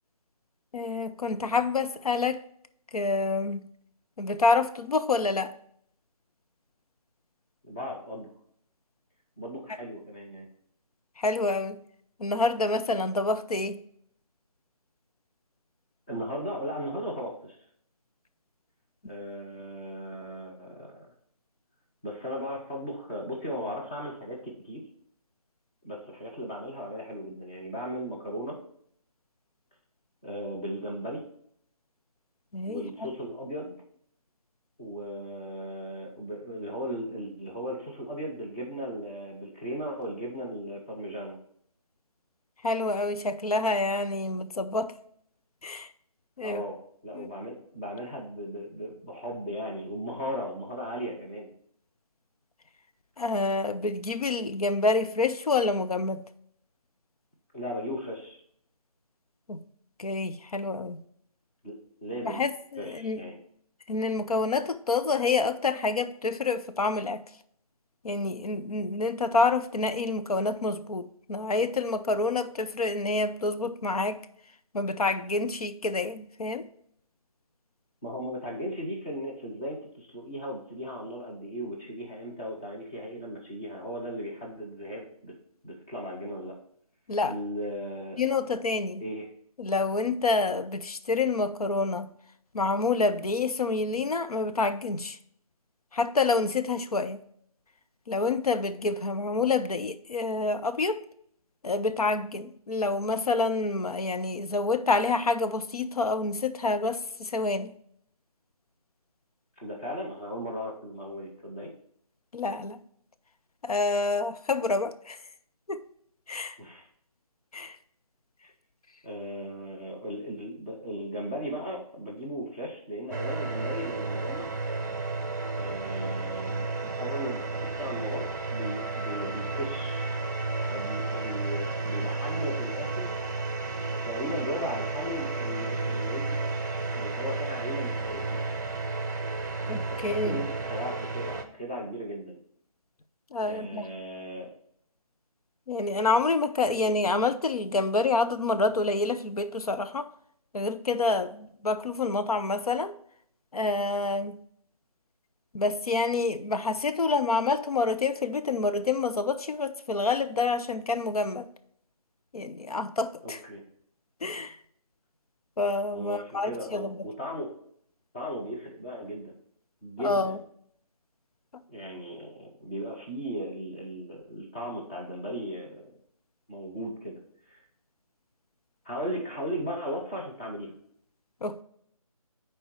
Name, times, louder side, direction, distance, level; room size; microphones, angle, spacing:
voice 1, 0.7-2.4 2.9-3.7 4.2-5.5 11.2-11.8 12.2-13.8 32.5-33.1 42.6-44.9 45.6-45.9 46.4-46.6 47.2-47.3 53.2-56.2 59.5-59.6 60.0-61.0 62.2-63.2 63.9-67.2 68.0-74.2 74.7-76.6 87.1-87.3 88.2-89.0 89.6-92.1 92.5-95.2 95.9-97.2 98.1-101.0 101.6-107.7 112.3-112.8 113.6-115.2 115.7-115.8 116.3-116.6 117.5-117.8 139.7-140.4 143.3-143.9 145.7-150.1 150.5-152.9 153.5-154.4 155.5-161.5 162.3-163.4 164.2-164.6 165.6-167.0 170.0-170.4 181.4-181.6, left 3 dB, 85° left, 0.7 m, -27 dB
voice 2, 7.6-8.3 9.4-10.5 16.1-17.6 19.1-20.9 22.0-24.4 24.6-24.8 25.8-28.6 30.2-31.2 32.7-33.8 34.8-41.4 46.4-46.7 47.0-51.5 57.5-58.4 61.6-61.7 62.0-62.4 62.8-63.4 78.0-85.3 85.6-86.6 87.3-88.2 89.0-89.3 109.6-111.7 116.6-116.9 119.0-124.5 125.5-130.1 130.7-133.1 134.1-136.4 136.9-138.4 140.0-142.4 143.4-144.5 146.7-146.9 163.2-163.6 165.9-167.5 168.1-169.3 169.8-170.4 171.7-175.8 176.5-177.2 177.5-177.6 178.8-180.7, equal, 10° left, 0.7 m, -36 dB
sound 1, 123.1-141.4, right 3 dB, 30° right, 0.7 m, -32 dB
10.0 x 4.4 x 3.1 m
figure-of-eight pair, 170°, 19 cm